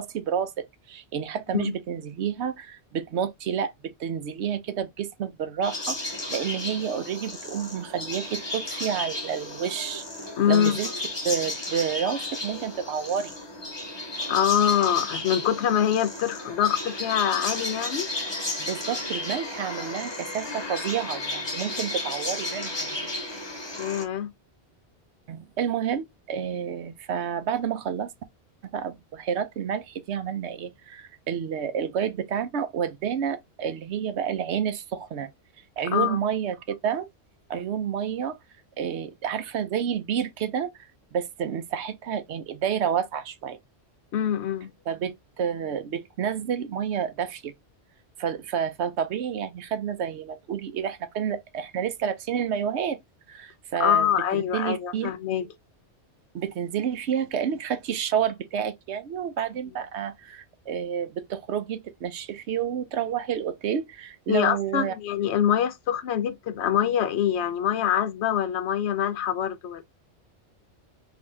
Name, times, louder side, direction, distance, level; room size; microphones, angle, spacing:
voice 1, 0.0-6.0 6.3-10.0 10.5-10.9 11.2-13.3 18.6-23.1 25.3-28.1 28.7-35.3 35.8-36.6 36.8-37.1 37.5-38.4 38.8-40.7 41.1-43.6 44.9-47.5 48.2-53.0 53.3-55.1 56.3-64.9, right 8 dB, 80° right, 0.9 m, -29 dB
sound 1, 5.6-24.1, left 2 dB, 25° left, 1.1 m, -33 dB
voice 2, 10.4-10.8 14.3-18.1 23.8-24.3 35.9-36.2 44.1-44.7 53.8-55.5 64.3-69.8, left 9 dB, 75° left, 0.9 m, -24 dB
3.4 x 2.6 x 3.3 m
omnidirectional pair, 1.1 m